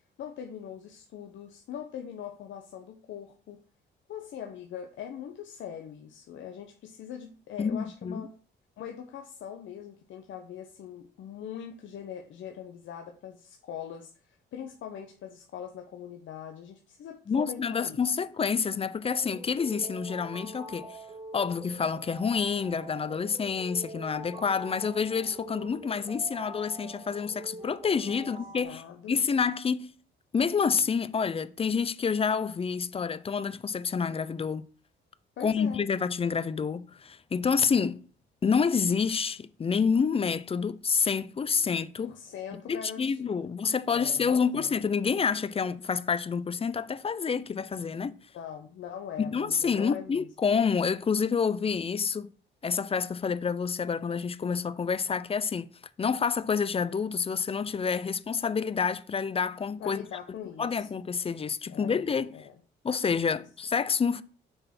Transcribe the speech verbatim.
não terminou os estudos, não terminou a formação do corpo. Então, assim, amiga, é muito sério isso. A gente precisa de, é, eu acho que é Uhum. uma, uma educação mesmo que tem que haver, assim, muito gene- generalizada para as escolas, principalmente para as escolas na comunidade. A gente precisa Mostrar fomentar das isso. consequências, né? Porque assim, o que eles ensinam geralmente é o quê? Óbvio que falam que é ruim, engravidar na adolescência, que não é adequado, mas eu vejo eles focando muito mais em ensinar o adolescente a fazer um sexo protegido do que Cuidado. ensinar que, mesmo assim, olha, tem gente que eu já ouvi história, tomando anticoncepcional engravidou, com Pois um é. preservativo engravidou. Então, assim, não existe nenhum método cem por cento Por cento efetivo. garantido. Você pode É, ser os não um por tem. cento. Ninguém acha que é um, faz parte do um por cento até fazer, que vai fazer, né? Não, não é, Então, amiga, assim, não é não tem mesmo. como. Eu, inclusive, eu ouvi isso, essa frase que eu falei pra você agora quando a gente começou a conversar, que é assim: não faça coisas de adulto se você não tiver responsabilidade para lidar com Para coisas lidar que com podem isso. acontecer disso, tipo um É, bebê. é. Ou seja, Isso. sexo.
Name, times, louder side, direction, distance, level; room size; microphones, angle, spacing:
voice 1, 0.2-3.6 4.1-8.3 8.8-18.2 28.2-29.2 35.4-35.9 42.0-43.5 43.9-44.8 48.3-50.3 59.8-60.9 61.7-62.1 62.3-62.6 63.2-63.4, left 9 dB, 70° left, 0.9 m, -42 dB
voice 2, 7.6-8.2 17.3-21.0 21.3-28.8 29.1-29.9 30.3-34.6 35.4-38.0 38.4-42.1 42.7-48.1 49.2-52.3 52.6-55.7 56.0-60.0 60.6-62.3 62.8-64.2, left 6 dB, 30° left, 0.5 m, -28 dB
sound 1, 19.0-28.6, right 1 dB, 30° right, 2.2 m, -45 dB
6.7 x 4.0 x 5.9 m
cardioid pair, 90°, 20 cm